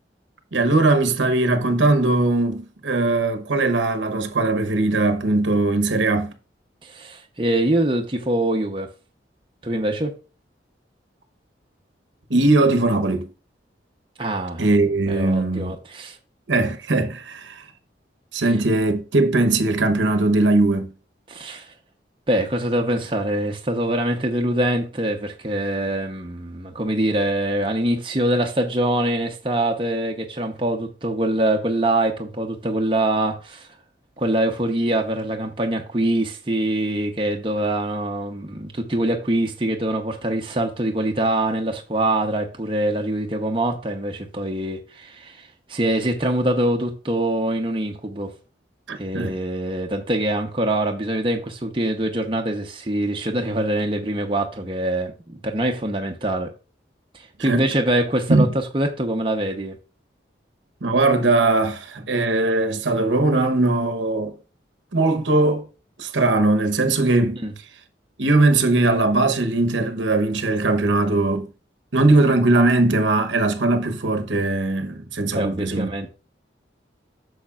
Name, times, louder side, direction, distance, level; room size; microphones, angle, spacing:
voice 1, 0.5-6.3 12.3-13.3 14.6-15.7 16.5-17.6 18.3-20.9 48.9-49.3 57.4-57.7 58.3-58.5 60.8-64.4 64.9-65.7 66.0-67.4 68.2-71.5 71.9-75.9, right 2 dB, 85° right, 1.0 m, -20 dB
voice 2, 6.8-8.9 9.6-10.1 14.2-14.7 15.1-16.2 21.3-21.7 22.3-33.7 34.2-48.3 49.0-56.5 57.1-59.8 67.4-67.5 75.3-76.1, right 1 dB, 25° right, 0.8 m, -24 dB
8.5 x 6.5 x 2.4 m
head